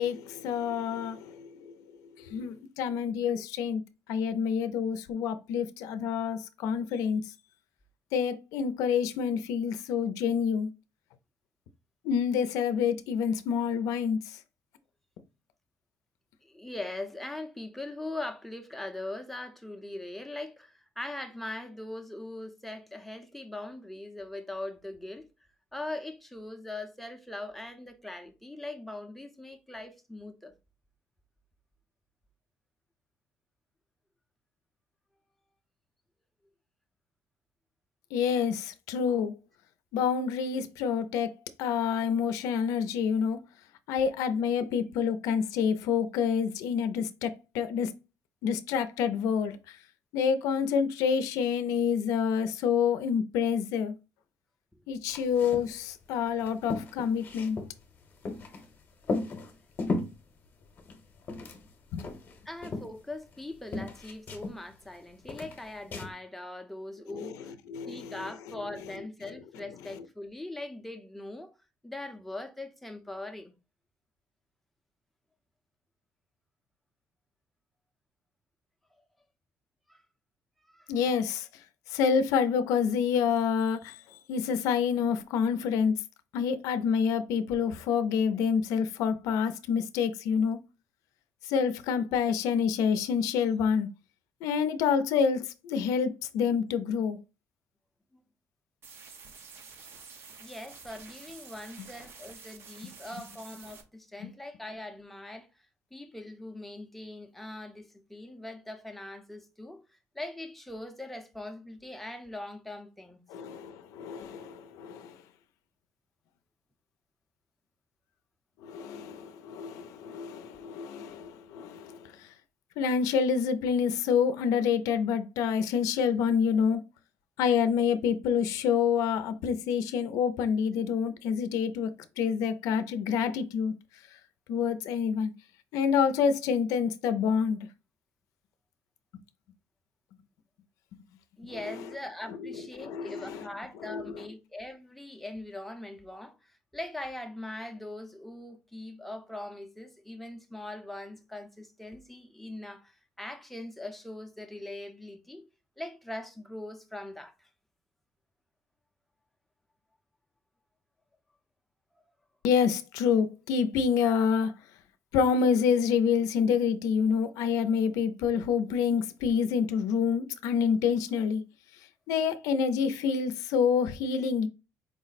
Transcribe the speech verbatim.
takes uh, tremendous strength. I admire those who uplift others' confidence. Their encouragement feels so genuine. Mm, they celebrate even small wins. Yes, and people who uplift others are truly rare. Like, I admire those who set healthy boundaries without the guilt. Uh, it shows uh, self love and the clarity. Like, boundaries make life smoother. Yes, true. Boundaries protect uh, emotional energy, you know. I admire people who can stay focused in a distracted, dis- distracted world. Their concentration is uh, so impressive. It shows a lot of commitment. And focused people achieve so much silently. Like, I admire uh, those who speak up for themselves respectfully. Like, they know their worth. It's empowering. Yes, self advocacy uh, is a sign of confidence. I admire people who forgive themselves for past mistakes, you know. Self compassion is an essential one, and it also helps, helps them to grow. Yes, forgiving oneself is a deep uh, form of the strength. Like, I admire people who maintain uh, discipline with the finances too. Like, it shows the responsibility and long term things. Financial discipline is so underrated but uh, essential one, you know. I admire people who show uh, appreciation openly. They don't hesitate to express their grat- gratitude towards anyone, and also it strengthens the bond. Yes, the appreciative heart uh, make every environment warm. Like, I admire those who keep uh, promises, even small ones. Consistency in uh, actions uh, shows the reliability. Like, trust grows from that. Yes, true. Keeping uh, promises reveals integrity. You know, I admire people who bring peace into rooms unintentionally. Their energy feels so healing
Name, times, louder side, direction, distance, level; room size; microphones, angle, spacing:
voice 1, 0.0-1.7 2.2-3.8 4.1-7.2 8.1-10.7 12.0-14.4 38.1-39.4 39.9-41.3 41.6-43.4 43.9-47.9 48.4-49.8 50.1-53.9 54.9-57.6 61.9-62.0 67.1-68.3 80.9-81.5 81.9-86.0 86.3-90.6 91.4-93.9 94.4-97.2 113.3-115.2 118.6-122.3 122.8-126.8 127.4-133.7 134.5-135.3 135.7-137.7 142.4-142.5 142.8-143.5 143.8-144.1 162.4-164.5 165.1-171.4 172.1-174.5, left 7 dB, 85° left, 0.5 m, -27 dB
voice 2, 16.4-25.2 25.7-30.5 54.7-54.8 62.5-67.6 67.9-71.5 71.8-73.5 79.9-80.0 80.6-80.9 98.1-98.2 100.4-105.5 105.9-109.8 110.1-113.2 141.4-155.4 155.8-157.5, left 2 dB, 5° left, 0.6 m, -41 dB
sound 1, 55.1-55.8 56.0-56.1 56.4-58.7 59.0-60.2 60.8-61.7 62.0-63.4 63.7-64.9 65.3-66.1, left 3 dB, 35° left, 0.9 m, -35 dB
sound 2, 98.8-103.8, right 5 dB, 45° right, 0.7 m, -49 dB
4.7 x 2.0 x 4.0 m
cardioid pair, 140°, 6 cm